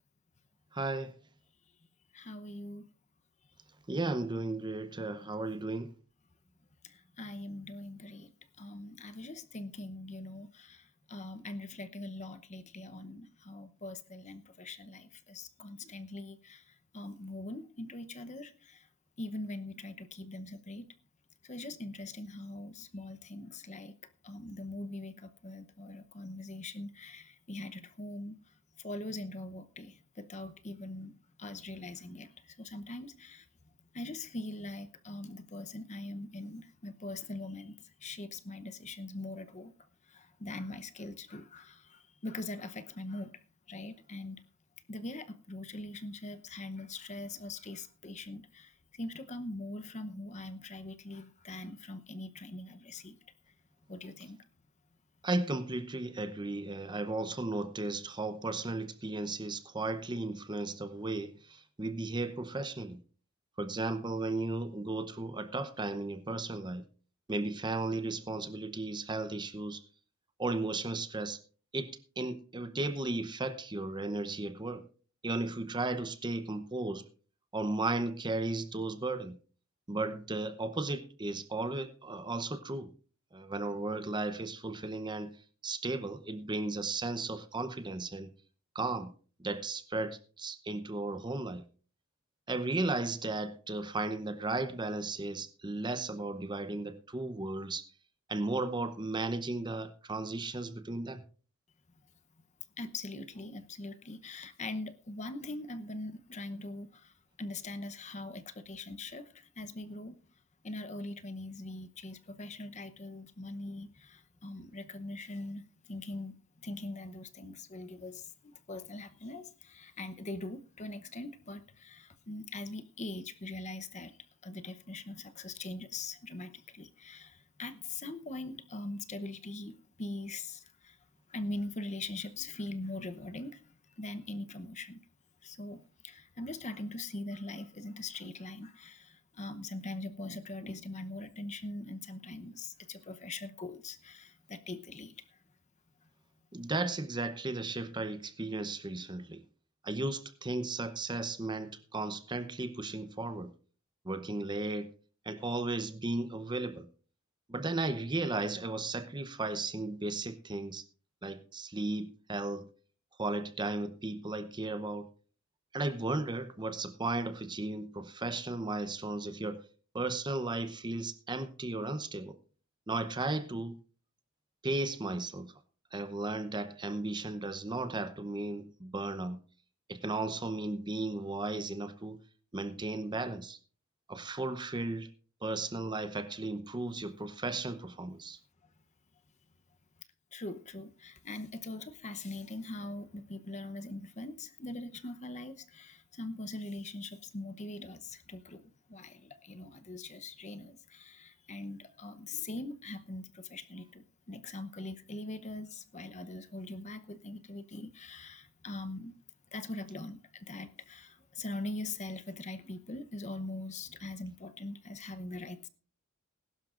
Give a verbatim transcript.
Hi. How are you? Yeah, I'm doing great. Uh, how are you doing? I am doing great. Um, I was just thinking, you know, um, and reflecting a lot lately on how personal and professional life is constantly um, woven into each other, even when we try to keep them separate. So it's just interesting how small things like um, the mood we wake up with or a conversation we had at home follows into our workday without even us realizing it. So sometimes I just feel like um, the person I am in my personal moments shapes my decisions more at work than my skills do because that affects my mood, right? And the way I approach relationships, handle stress, or stay patient seems to come more from who I am privately than from any training I've received. What do you think? I completely agree. Uh, I've also noticed how personal experiences quietly influence the way we behave professionally. For example, when you go through a tough time in your personal life, maybe family responsibilities, health issues, or emotional stress, it inevitably affects your energy at work. Even if you try to stay composed, our mind carries those burdens. But the opposite is always uh, also true. Uh, when our work life is fulfilling and stable, it brings a sense of confidence and calm that spreads into our home life. I've realized that uh, finding the right balance is less about dividing the two worlds and more about managing the transitions between them. Absolutely, absolutely. And one thing I've been trying to understand is how expectations shift as we grow. In our early twenties, we chase professional titles, money, um, recognition, thinking thinking that those things will give us the personal happiness, and they do to an extent. But mm, as we age, we realize that uh, the definition of success changes dramatically. At some point, um, stability, peace, and meaningful relationships feel more rewarding than any promotion. So I'm just starting to see that life isn't a straight line. Um, sometimes your personal priorities demand more attention, and sometimes it's your professional goals that take the lead. That's exactly the shift I experienced recently. I used to think success meant constantly pushing forward, working late, and always being available. But then I realized I was sacrificing basic things like sleep, health, quality time with people I care about. And I wondered, what's the point of achieving professional milestones if your personal life feels empty or unstable? Now I try to pace myself. I have learned that ambition does not have to mean burnout. It can also mean being wise enough to maintain balance. A fulfilled personal life actually improves your professional performance. True, true. And it's also fascinating how the people around us influence the direction of our lives. Some personal relationships motivate us to grow, while you know others just drain us. And um, the same happens professionally too. Like some colleagues elevate us, while others hold you back with negativity. Um, that's what I've learned. That surrounding yourself with the right people is almost as important as having the right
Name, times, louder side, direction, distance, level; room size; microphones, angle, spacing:
voice 1, 0.7-1.2 3.9-5.9 55.2-63.0 63.6-66.9 67.3-69.8 70.4-71.4 71.7-74.8 75.2-77.1 77.5-79.4 79.9-82.9 83.3-85.3 85.6-88.3 88.7-89.1 89.4-91.6 92.5-97.9 98.3-101.2 146.5-149.4 149.8-153.5 154.0-154.9 155.2-156.9 157.5-160.8 161.2-162.7 163.2-165.1 165.7-169.7 169.9-172.4 172.9-173.8 174.6-175.5 175.9-179.4 179.9-182.2 182.5-183.6 184.1-185.1 185.4-188.4, right 2 dB, 20° right, 0.8 m, -35 dB
voice 2, 2.1-2.8 6.8-8.3 8.6-18.9 19.2-20.9 21.4-23.9 24.2-28.4 28.8-33.5 33.9-39.7 40.1-43.3 43.7-44.4 44.9-53.2 53.9-54.4 102.8-107.1 107.4-110.2 110.6-115.6 115.9-116.3 116.6-124.2 124.4-131.0 131.3-133.6 134.0-135.0 135.4-145.2 190.3-209.1 209.5-215.7, left 2 dB, 35° left, 0.8 m, -42 dB
20.5 x 12.0 x 2.5 m
head